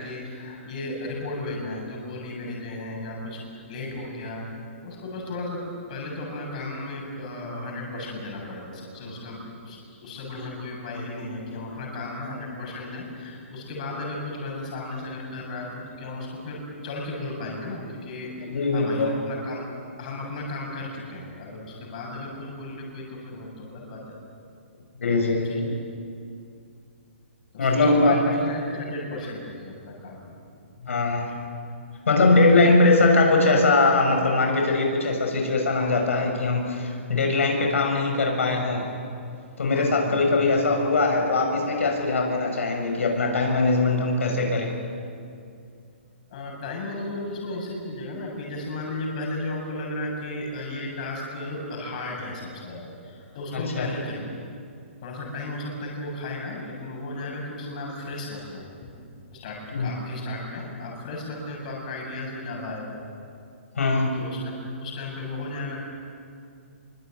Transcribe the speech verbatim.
करिए ये रिपोर्ट भेजना है, तो वो नहीं भेजे हैं या कुछ लेट हो गया, उसको बस थोड़ा-सा पहले तो अपना काम में अ, हंड्रेड परसेंट देना पड़ेगा। सबसे उसका उस उससे बढ़िया कोई उपाय ही नहीं है कि हम अपना काम में हंड्रेड परसेंट दें। उसके बाद अगर कुछ वैसे सामने से अगर कर रहा है तो क्या हम उसको फिर चढ़ के बोल पाएँगे ना, क्योंकि जी, हाँ भाई, हम मतलब अपना काम हम अपना काम कर चुके हैं। अगर उसके बाद अगर कुछ बोल ले कोई तो फिर वो तो गलत बात है। जी, जी, जी। तो सबसे मतलब उपाय वही आपने है कि हंड्रेड परसेंट दीजिए अपना काम में। हाँ, मतलब डेडलाइन प्रेशर का कुछ ऐसा मतलब मान के चलिए कुछ ऐसा सिचुएशन आ जाता है कि हम डेडलाइन पे काम नहीं कर पाए हों, तो मेरे साथ कभी-कभी ऐसा हुआ है, तो आप इसमें क्या सुझाव देना चाहेंगे कि अपना टाइम मैनेजमेंट हम कैसे करें? अ, टाइम मैनेजमेंट इसको ऐसे कीजिएगा ना कि जैसे मान लीजिए पहले जो आपको लग रहा है कि अ, ये टास्क हार्ड है सबसे ज़्यादा, तो उसको आप अच्छा, पहले करिए। थोड़ा-सा टाइम हो सकता है कि वो खाएगा, लेकिन वो हो जाएगा कि उसमें आप फ्रेश करते हैं। स्टार्ट हुँ, काम के स्टार्ट में आप फ्रेश करते हैं तो आपका आइडियाज़ भी ज़्यादा आएगा। हुँ, तो उस टाइम उस टाइम पे वो हो जाएगा।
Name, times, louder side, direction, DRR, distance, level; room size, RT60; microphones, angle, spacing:
voice 1, 0.0-4.5 4.8-19.6 20.0-24.1 25.1-25.7 27.5-30.4 39.7-40.2 46.3-54.4 55.0-58.7 59.3-63.0 64.1-65.8, left 2 dB, 35° left, -1 dB, 7.4 m, -35 dB
voice 2, 18.5-19.1 25.0-25.5 27.6-28.2 30.8-31.3 32.0-38.9 39.6-44.7 53.5-53.9 59.7-59.9 63.8-64.1, left 3 dB, 90° left, 2 dB, 6.5 m, -21 dB
25.0 x 24.5 x 9.2 m, 2.4 s
hypercardioid pair, 170°, 7 cm